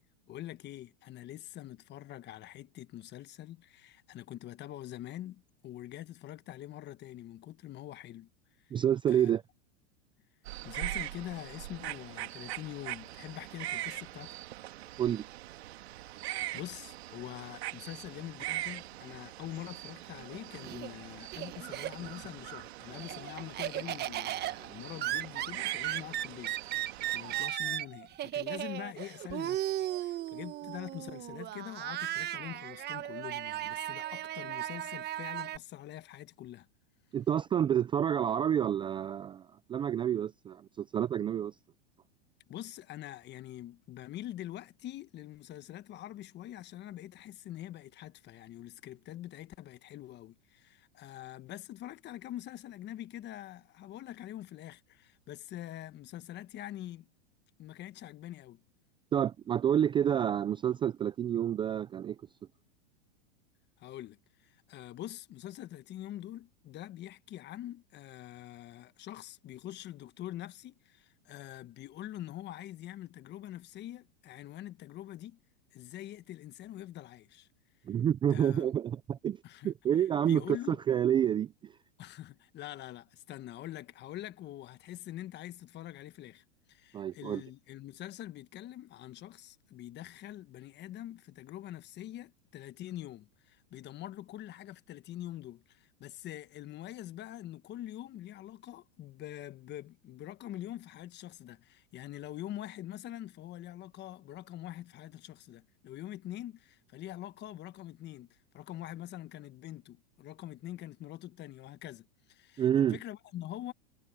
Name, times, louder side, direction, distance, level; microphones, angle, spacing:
voice 1, 0.3-8.3 8.6-8.7 9.1-9.4 10.6-14.3 16.2-36.7 42.5-57.1 57.6-58.6 63.8-75.4 75.7-77.5 78.3-78.7 79.4-79.7 80.3-80.8 82.0-113.7, left 13 dB, 35° left, 1.3 m, -45 dB
voice 2, 8.7-9.4 15.0-15.2 37.1-41.5 59.1-62.2 77.9-79.4 79.6-81.7 86.9-87.4 112.6-113.0, right 9 dB, 15° right, 0.4 m, -29 dB
sound 1, 10.5-27.4, right 16 dB, 70° right, 1.9 m, -42 dB
Laughter, 20.2-22.3 22.7-35.6, right 13 dB, 30° right, 1.2 m, -36 dB
hypercardioid pair, 120°, 33 cm